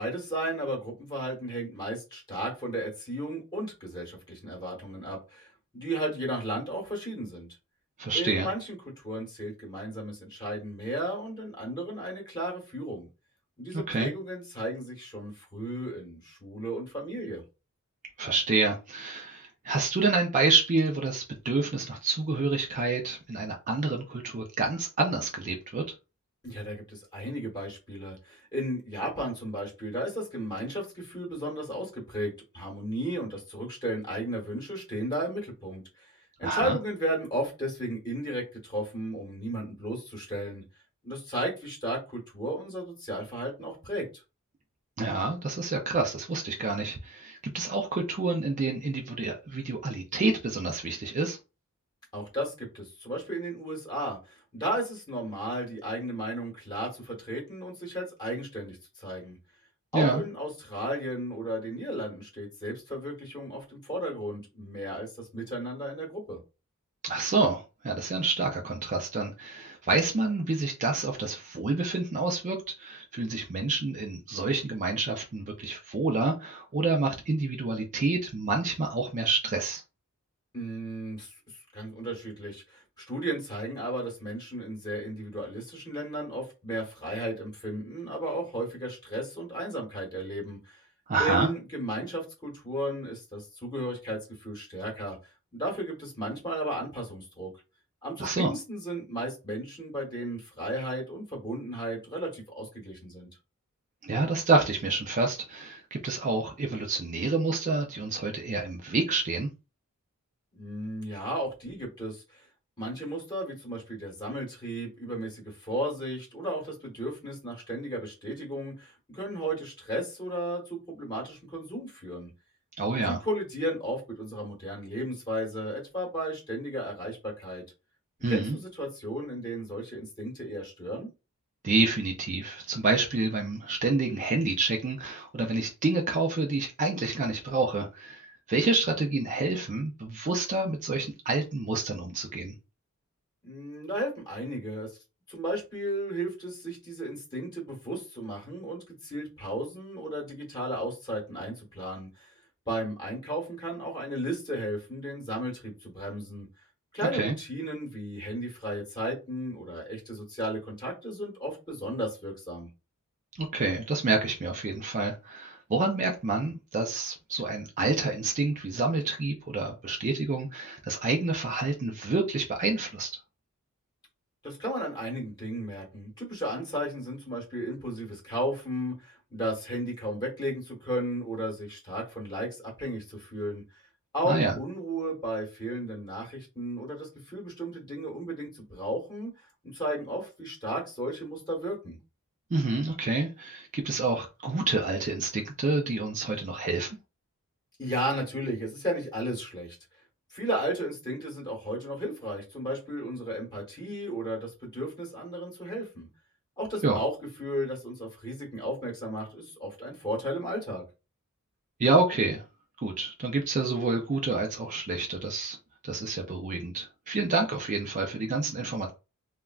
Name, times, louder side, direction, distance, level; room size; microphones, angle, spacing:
voice 1, 0.0-7.5 8.1-13.1 13.6-17.4 26.4-36.1 36.4-40.6 41.0-44.0 52.1-59.4 59.9-66.4 80.5-90.8 91.2-95.2 95.5-97.5 98.0-103.3 110.5-112.4 112.8-122.3 122.9-127.6 128.3-131.1 143.4-145.0 145.3-152.3 152.7-156.5 156.9-162.7 174.4-183.6 184.1-189.3 189.7-192.0 197.8-199.8 200.3-206.1 206.6-207.1 207.4-210.8, right 1 dB, 20° left, 1.2 m, -34 dB
voice 2, 8.0-8.5 13.9-14.1 18.2-25.8 36.4-36.8 45.0-51.4 59.9-60.2 67.0-79.8 91.1-91.5 98.2-98.5 104.0-109.5 122.8-123.2 128.2-128.6 131.6-142.5 157.1-157.4 163.4-173.1 184.3-184.5 192.5-196.9 206.8-207.0 211.8-212.4 212.8-215.6 215.8-218.9, right 3 dB, 35° right, 0.4 m, -28 dB
3.5 x 2.1 x 2.3 m
head